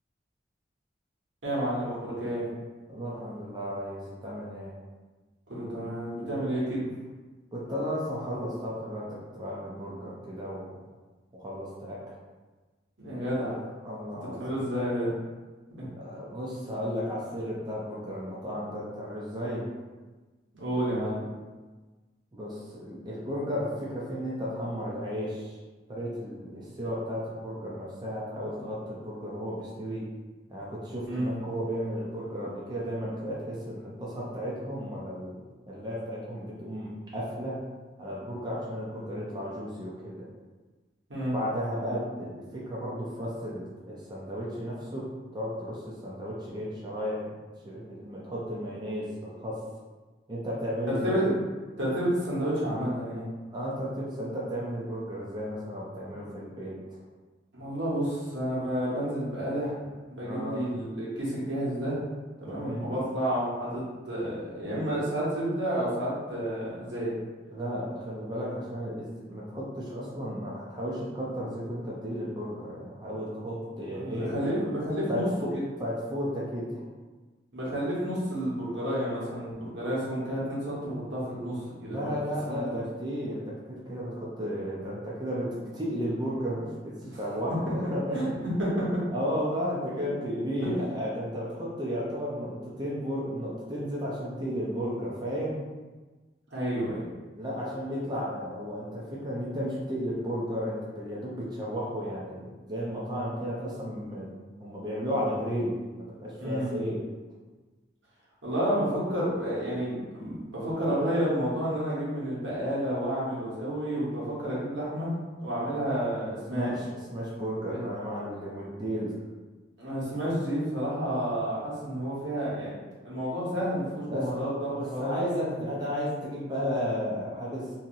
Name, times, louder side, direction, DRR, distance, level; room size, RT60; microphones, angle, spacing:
voice 1, 1.4-2.4 5.5-6.9 13.0-13.6 14.2-15.1 15.8-15.9 20.5-21.3 31.1-31.3 41.1-41.3 50.9-51.3 51.8-53.3 57.5-59.7 60.1-62.0 62.4-67.1 73.9-75.3 75.5-75.6 77.5-82.2 82.4-82.8 87.7-87.8 88.1-89.0 90.6-90.7 96.5-97.0 106.4-106.7 108.4-115.1 115.4-116.7 117.7-117.8 119.8-122.7 123.0-125.5, equal, 80° right, -7 dB, 1.2 m, -30 dB
voice 2, 2.9-4.8 7.5-10.9 11.3-12.2 13.8-14.4 16.0-19.7 22.3-25.6 25.9-30.1 30.5-37.6 38.0-40.3 41.3-47.3 47.6-49.6 50.3-51.2 53.5-57.0 60.2-60.7 62.5-62.8 67.5-74.4 75.1-75.5 75.8-76.9 81.9-88.3 89.1-95.6 97.3-104.3 104.6-107.0 116.5-116.8 117.1-119.1 124.1-124.3 124.7-127.8, equal, 25° right, -6 dB, 0.5 m, -34 dB
2.9 x 2.7 x 2.6 m, 1.3 s
head